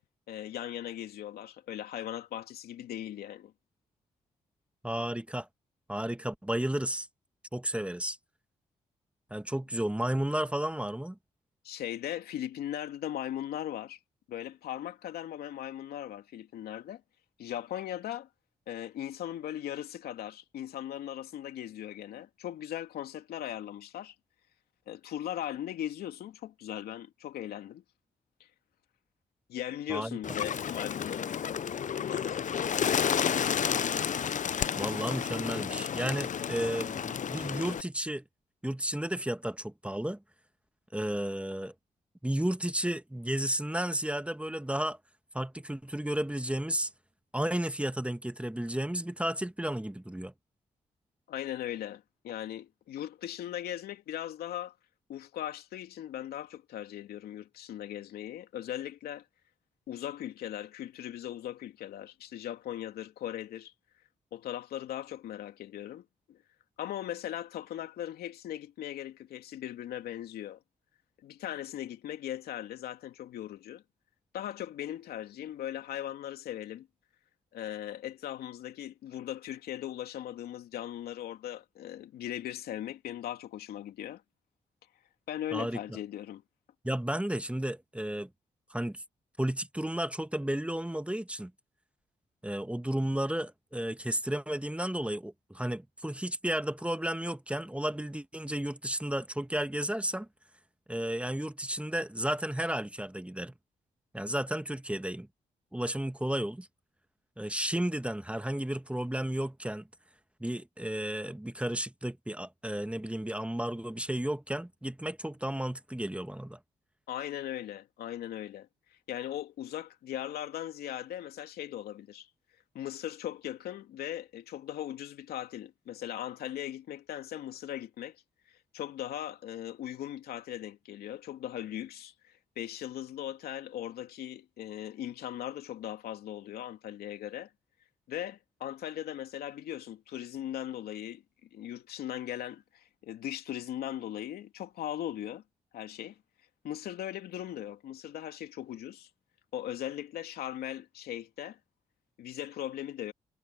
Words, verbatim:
E, yan yana geziyorlar. Öyle hayvanat bahçesi gibi değil yani. Harika. Harika. Bayılırız. Çok severiz. Yani çok güzel. O maymunlar falan var mı? Şeyde Filipinler'de de maymunlar var. Böyle parmak kadar ma- maymunlar var Filipinler'de. Japonya'da e, insanın böyle yarısı kadar insanların arasında geziyor gene. Çok güzel konseptler ayarlamışlar. E, turlar halinde geziyorsun. Çok güzel. Ben çok eğlendim. Yemliyorsun bir Harika. de maymunları. Vallahi mükemmelmiş. Yani e, bir yurt içi yurt içinde de fiyatlar çok pahalı. E, Bir yurt içi gezisinden ziyade böyle daha farklı kültürü görebileceğimiz, aynı fiyata denk getirebileceğimiz bir tatil planı gibi duruyor. Aynen öyle. Yani yurt dışında gezmek biraz daha ufku açtığı için ben daha çok tercih ediyorum yurt dışında gezmeyi. Özellikle uzak ülkeler, kültürü bize uzak ülkeler, işte Japonya'dır, Kore'dir. O tarafları daha çok merak ediyorum. Ama o mesela tapınakların hepsine gitmeye gerek yok. Hepsi birbirine benziyor. Bir tanesine gitmek yeterli. Zaten çok yorucu. Daha çok benim tercihim böyle hayvanları sevelim. Ee, etrafımızdaki burada Türkiye'de ulaşamadığımız canlıları orada e, birebir sevmek benim daha çok hoşuma gidiyor. Ben öyle tercih Harika. ediyorum. Ya ben de şimdi e, hani politik durumlar çok da belli olmadığı için e, o durumları e, kestiremediğimden dolayı o- hani fu- hiçbir yerde problem yokken olabildiğince yurt dışında çok yer gezersem e, yani yurt içinde zaten her halükarda giderim. Yani zaten Türkiye'deyim. Ulaşımım kolay olur. E, şimdiden herhangi bir problem yokken bir e, bir karışıklık bir a- e, ne bileyim bir ambargo bir şey yokken gitmek çok daha mantıklı geliyor bana da. Aynen öyle. Aynen öyle. Yani o uzak diyarlardan ziyade mesela şey de olabilir. Mısır çok yakın ve e, çok daha ucuz bir tatil. Mesela Antalya'ya gitmektense Mısır'a gitmek çok daha e, uygun bir tatile denk geliyor. Çok daha lüks. Beş yıldızlı otel, oradaki e, imkanlar da çok daha fazla oluyor Antalya'ya göre. Ve Antalya'da mesela biliyorsun turizmden dolayı, yurt dışından gelen e, dış turizmden dolayı çok pahalı oluyor her şey. Mısır'da öyle bir durum da yok. Mısır'da her şey çok ucuz. O özellikle Şarm El Şeyh'te vize problemi de yok.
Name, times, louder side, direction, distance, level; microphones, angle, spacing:
voice 1, 0.3-3.5 11.6-14.0 14.3-17.0 17.4-18.3 18.7-24.1 24.9-27.8 29.5-31.6 31.9-32.8 51.3-54.7 55.1-59.2 59.9-63.7 64.3-66.4 66.8-70.6 71.2-73.8 74.3-76.9 77.5-84.2 85.3-86.4 117.1-118.7 119.1-122.3 122.7-128.2 128.5-137.5 138.1-141.2 141.5-145.4 145.7-146.2 146.6-149.1 149.5-151.6 152.2-153.1, left 11 dB, 80° left, 2.8 m, -39 dB
voice 2, 4.8-5.5 5.9-7.1 7.5-8.2 9.3-11.2 29.9-30.2 34.8-38.2 38.6-40.2 40.9-41.7 42.2-45.0 45.3-46.9 47.3-50.3 85.5-85.8 86.8-88.3 88.7-89.0 89.4-91.5 92.4-100.3 100.9-103.5 104.1-105.3 105.7-106.7 107.4-109.9 110.4-116.6, right 1 dB, 5° right, 1.5 m, -33 dB
Bird, 30.2-37.8, left 8 dB, 55° left, 0.7 m, -31 dB
hypercardioid pair, 45°, 16 cm